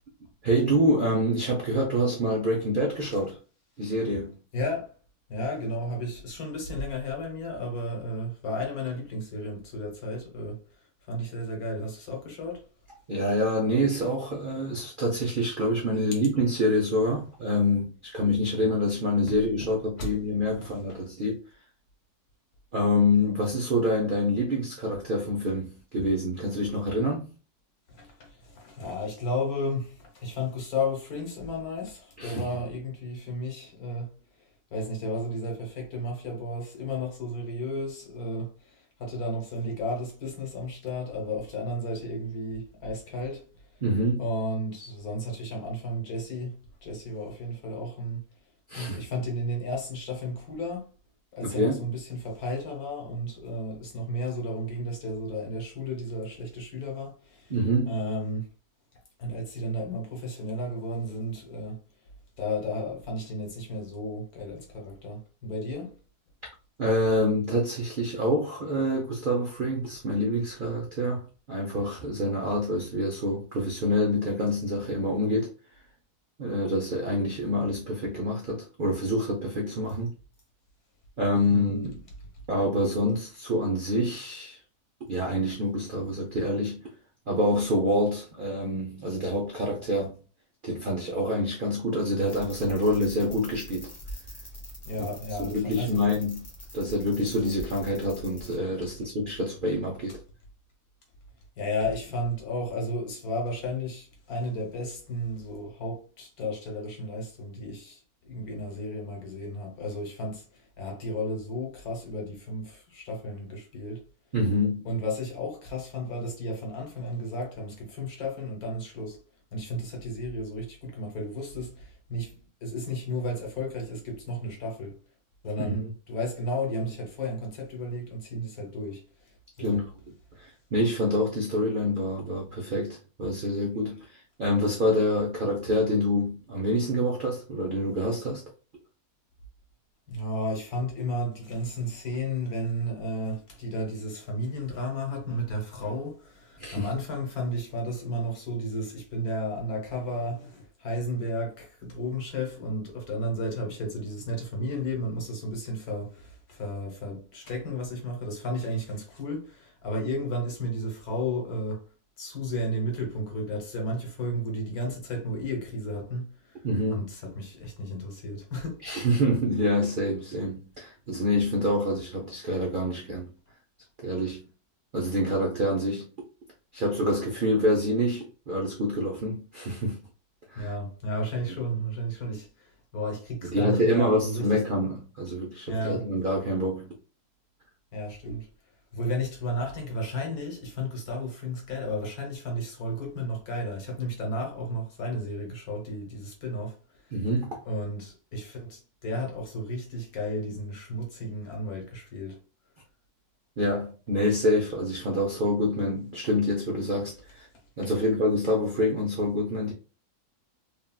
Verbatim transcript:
Hey du, ähm, ich habe gehört, du hast mal Breaking Bad geschaut, die Serie. Ja, ja, genau, habe ich. Ist schon ein bisschen länger her bei mir, aber äh, war eine meiner Lieblingsserien zu der Zeit. Äh, fand ich sehr, sehr geil. Hast du es auch geschaut? Ja, ja, nee, ist auch, äh, ist tatsächlich, glaube ich, meine Lieblingsserie sogar. Ähm, ich kann mich nicht erinnern, dass ich mal eine Serie geschaut habe, die mir mehr gefallen hat als die. Ähm, was ist so dein, dein Lieblingscharakter vom Film gewesen? Kannst du dich noch erinnern? Ja, ich glaube, ich fand Gustavo Fring's immer nice. Der war irgendwie für mich, äh, weiß nicht, der war so dieser perfekte Mafia-Boss, immer noch so seriös, äh, hatte da noch so ein legales Business am Start, aber auf der anderen Seite irgendwie eiskalt. Mhm. Und sonst natürlich am Anfang Jesse. Jesse war auf jeden Fall auch ein. Ich fand ihn in den ersten Staffeln cooler, als er noch Okay. so ein bisschen verpeilter war und äh, es noch mehr so darum ging, dass der so da in der Schule dieser schlechte Schüler war. Mhm. Ähm, und als die dann da immer professioneller geworden sind, äh, da, da fand ich den jetzt nicht mehr so geil als Charakter. Und bei dir? Ähm, tatsächlich auch äh, Gustavo Fring, das ist mein Lieblingscharakter. Einfach seine Art, weißt du, wie er so professionell mit der ganzen Sache immer umgeht. äh, dass er eigentlich immer alles perfekt gemacht hat oder versucht hat, perfekt zu machen. Hm. Ähm, aber sonst so an sich, ja, eigentlich nur Gustavo, sagt ihr ehrlich. Aber auch so Walt, ähm, also der Hauptcharakter, den fand ich auch eigentlich ganz gut. Also der hat einfach seine Rolle sehr gut gespielt. Ja, ja, So von, wirklich also meinen, dass er wirklich so diese Krankheit hat und äh, dass das wirklich dazu bei ihm abgeht. ja, ja, ich fand auch, also es war wahrscheinlich eine der besten so hauptdarstellerischen Leistungen, die ich irgendwie in einer Serie mal gesehen habe. Also ich fand's, er hat die Rolle so krass über die fünf Staffeln gespielt. Mhm. Und was ich auch krass fand, war, dass die ja von Anfang an gesagt haben, es gibt fünf Staffeln und dann ist Schluss. Und ich finde, das hat die Serie so richtig gut gemacht, weil du wusstest nicht, es ist nicht nur, weil es erfolgreich ist, gibt es noch eine Staffel. Sondern Mhm. du weißt genau, die haben sich halt vorher ein Konzept überlegt und ziehen das halt durch. So. Genau. Nee, ich fand auch, die Storyline war, war perfekt, war sehr, sehr gut. Ähm, was war der Charakter, den du am wenigsten gemocht hast oder den du gehasst hast? Ja, ich fand immer die ganzen Szenen, wenn äh, die da dieses Familiendrama hatten mit der Frau. Am Anfang fand ich, war das immer noch so dieses, ich bin der Undercover Heisenberg Drogenchef und auf der anderen Seite habe ich halt so dieses nette Familienleben und muss das so ein bisschen ver, ver, verstecken, was ich mache. Das fand ich eigentlich ganz cool. Aber irgendwann ist mir diese Frau äh, zu sehr in den Mittelpunkt gerückt. Da hat es ja manche Folgen, wo die die ganze Zeit nur Ehekrise hatten. Und Mhm. das hat mich echt nicht interessiert. Ja, same, same. Also nee, ich finde auch, also ich habe die Skyler gar nicht gern. Sagt ehrlich. Also den Charakter an sich. Ich habe sogar das Gefühl, wäre sie nicht, wäre alles gut gelaufen. Ja, ja, wahrscheinlich schon, wahrscheinlich schon. Ich, boah, ich krieg's Die gar hatte nicht immer mehr so was zu richtig. meckern. Also wirklich, auf die Ja, hat man gar keinen Bock. ja, stimmt. Obwohl, wenn ich drüber nachdenke, wahrscheinlich, ich fand Gustavo Frings geil, aber wahrscheinlich fand ich Saul Goodman noch geiler. Ich habe nämlich danach auch noch seine Serie geschaut, die, dieses Spin-off. Mhm. Und ich finde, der hat auch so richtig geil diesen schmutzigen Anwalt gespielt. Ja, nee, safe. Also ich fand auch Saul Goodman, stimmt jetzt, wo du sagst. Also auf jeden Fall Gustavo Fring und Saul Goodman.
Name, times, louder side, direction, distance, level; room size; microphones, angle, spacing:
voice 1, 0.4-3.4 3.8-4.3 13.1-21.4 22.7-27.3 32.2-32.4 43.8-44.3 48.7-49.0 51.4-51.8 57.5-58.0 66.8-75.5 76.4-80.1 81.2-82.0 82.5-84.6 85.1-86.8 87.3-90.2 90.6-93.9 95.4-96.4 96.7-100.2 114.3-114.9 125.6-125.8 129.6-129.8 130.4-138.4 146.6-146.9 166.6-167.0 168.8-173.3 174.0-174.4 174.9-176.1 176.7-180.0 180.5-180.6 183.5-186.9 197.1-197.6 203.6-207.5 207.8-209.7, left 1 dB, 70° right, 0.5 m, -26 dB
voice 2, 4.5-5.0 5.3-10.6 11.1-12.6 20.0-20.1 20.6-20.7 27.9-34.1 34.4-43.4 44.2-48.2 48.7-50.9 51.3-57.6 57.9-58.5 59.2-61.8 62.4-66.0 81.5-81.7 94.8-96.1 101.6-114.0 114.8-119.2 119.5-125.0 125.4-129.8 140.1-161.8 162.2-168.8 180.6-184.6 185.7-186.1 187.9-188.5 188.9-197.2 197.6-202.4 207.9-208.0, left 1 dB, 75° left, 1.4 m, -33 dB
sound 1, 92.2-98.6, equal, 35° left, 0.9 m, -44 dB
3.4 x 2.3 x 2.2 m
omnidirectional pair, 1.6 m